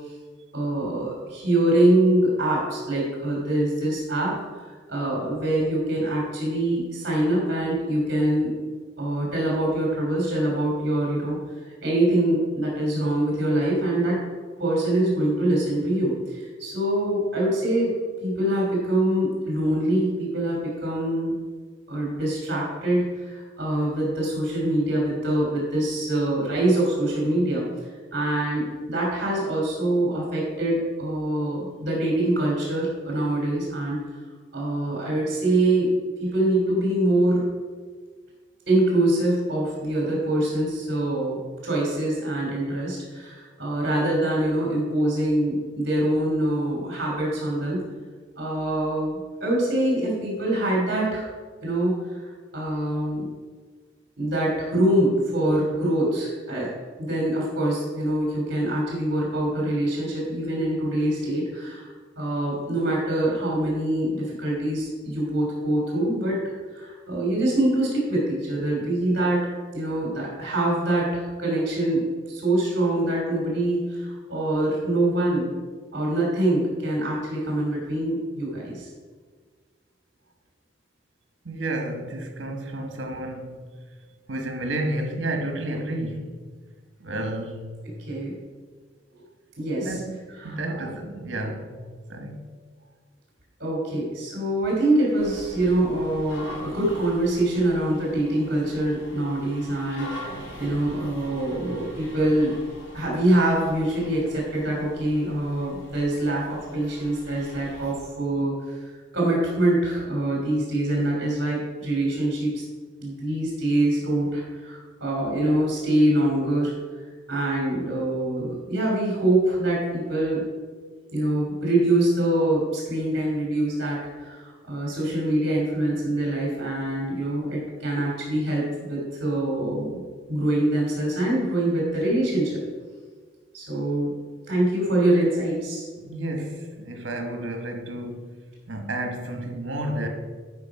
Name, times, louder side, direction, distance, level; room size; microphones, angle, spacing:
voice 1, 0.5-8.5 9.0-14.2 14.6-18.0 18.2-21.3 21.9-34.0 34.5-35.9 36.2-37.4 38.7-47.8 48.4-51.3 51.6-53.2 54.2-56.7 57.0-66.4 66.7-75.5 75.9-78.9 88.1-88.3 89.6-89.9 90.5-90.6 93.6-102.5 102.9-112.5 113.0-120.4 121.1-130.0 130.3-132.6 133.5-134.1 134.5-135.9, right 1 dB, 55° right, 2.7 m, -24 dB
voice 2, 81.4-83.7 84.3-86.4 87.0-87.8 89.8-92.4 136.0-138.3 138.7-140.1, right 1 dB, 75° right, 1.3 m, -31 dB
sound 1, 95.2-107.9, equal, 80° left, 2.6 m, -43 dB
11.0 x 4.8 x 4.8 m
head